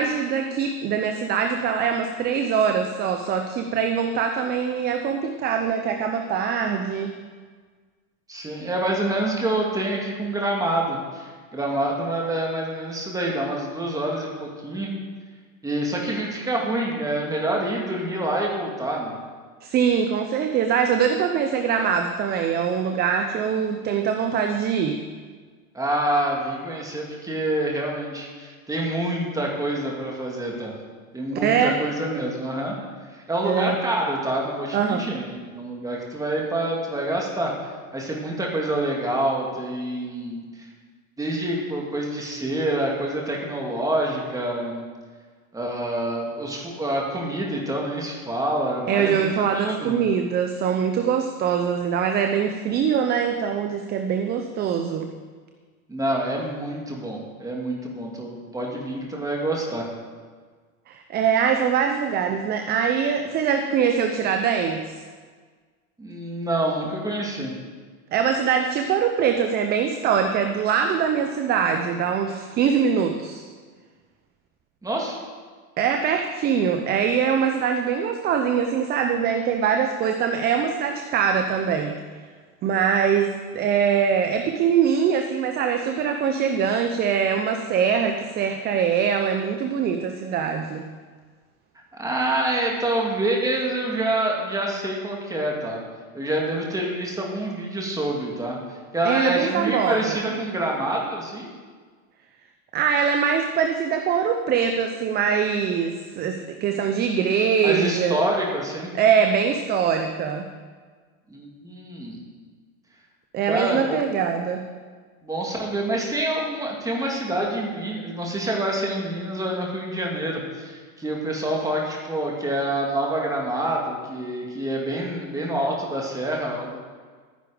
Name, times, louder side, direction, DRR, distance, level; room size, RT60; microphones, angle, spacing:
voice 1, 0.0-7.1 19.6-25.0 31.4-31.8 33.4-33.8 34.7-35.1 48.9-55.1 60.9-65.0 68.1-73.4 75.8-82.0 82.6-90.8 99.0-100.2 102.7-108.3 108.9-110.5 113.3-114.6, right 7 dB, 25° right, 6 dB, 0.6 m, -23 dB
voice 2, 8.3-14.9 15.6-19.1 25.7-30.7 31.1-32.7 33.3-37.5 37.9-40.7 41.2-44.8 45.5-50.0 55.9-59.9 66.0-67.5 74.8-75.2 92.0-95.8 96.1-101.5 107.6-108.9 111.3-112.2 113.5-114.0 115.2-126.8, right 1 dB, 10° right, -1 dB, 2.3 m, -27 dB
12.0 x 10.0 x 5.1 m, 1.5 s
hypercardioid pair, 125°, 43 cm